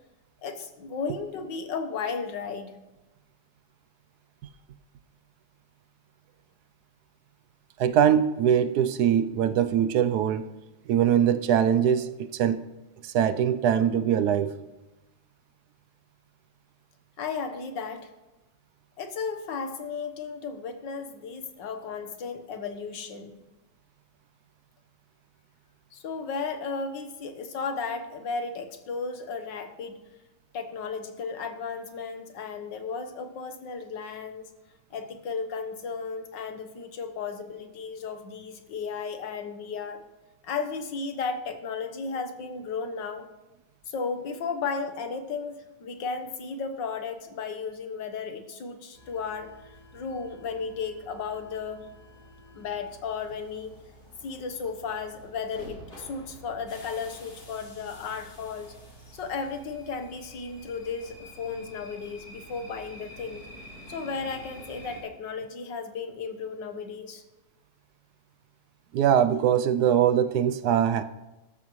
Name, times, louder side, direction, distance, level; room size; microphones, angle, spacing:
voice 1, 0.4-2.8 17.2-18.1 19.0-23.4 25.9-30.0 30.5-34.5 34.9-40.0 40.4-43.3 43.9-51.9 52.6-53.7 54.2-58.7 59.1-63.4 63.9-67.2, left 5 dB, 85° left, 1.8 m, -34 dB
voice 2, 7.8-10.5 10.9-12.6 13.0-14.5 68.9-71.0, right 9 dB, 70° right, 1.0 m, -22 dB
sound 1, 48.9-65.0, equal, 60° left, 3.9 m, -49 dB
13.0 x 13.0 x 3.1 m
omnidirectional pair, 1.9 m